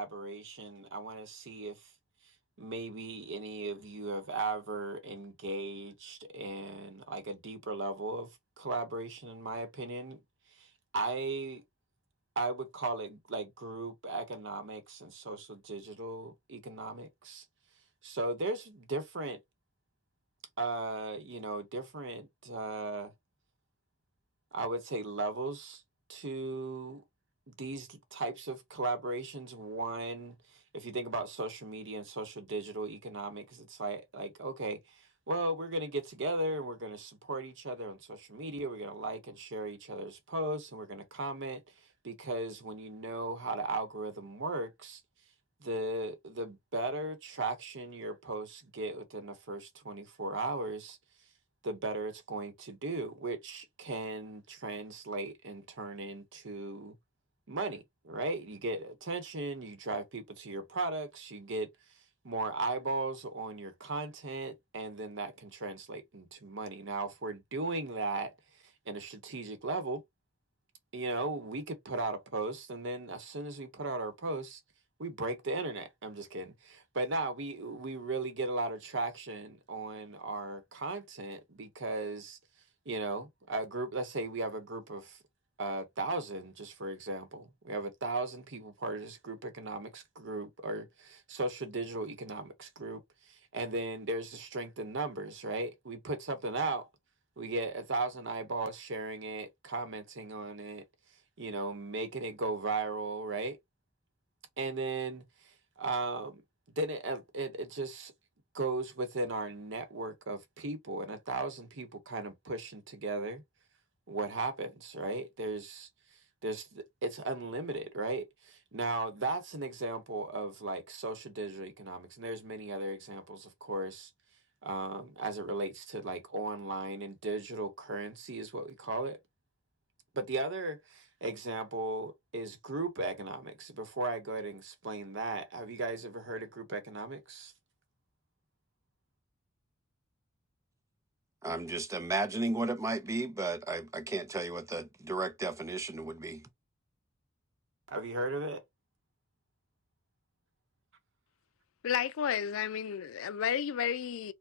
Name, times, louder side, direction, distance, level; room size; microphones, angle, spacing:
voice 1, 0.0-1.8 2.6-8.3 8.6-10.2 10.6-10.7 10.9-11.6 12.4-17.4 18.0-19.4 20.6-23.1 24.5-25.8 26.1-27.0 27.5-41.6 42.0-45.0 45.6-51.0 51.6-57.0 57.5-61.7 62.2-68.3 68.9-70.0 70.9-74.6 75.0-82.4 82.9-85.2 85.6-93.0 93.3-96.9 97.4-100.8 101.4-103.6 104.6-106.4 106.8-108.1 108.5-113.4 114.1-115.9 116.4-124.1 124.6-129.2 130.1-137.5 147.9-148.6, right 2 dB, 65° right, 0.9 m, -37 dB
voice 2, 141.4-146.4, right 2 dB, 15° right, 0.4 m, -34 dB
voice 3, 151.8-154.3, left 8 dB, 80° left, 0.4 m, -32 dB
4.4 x 2.1 x 2.7 m
head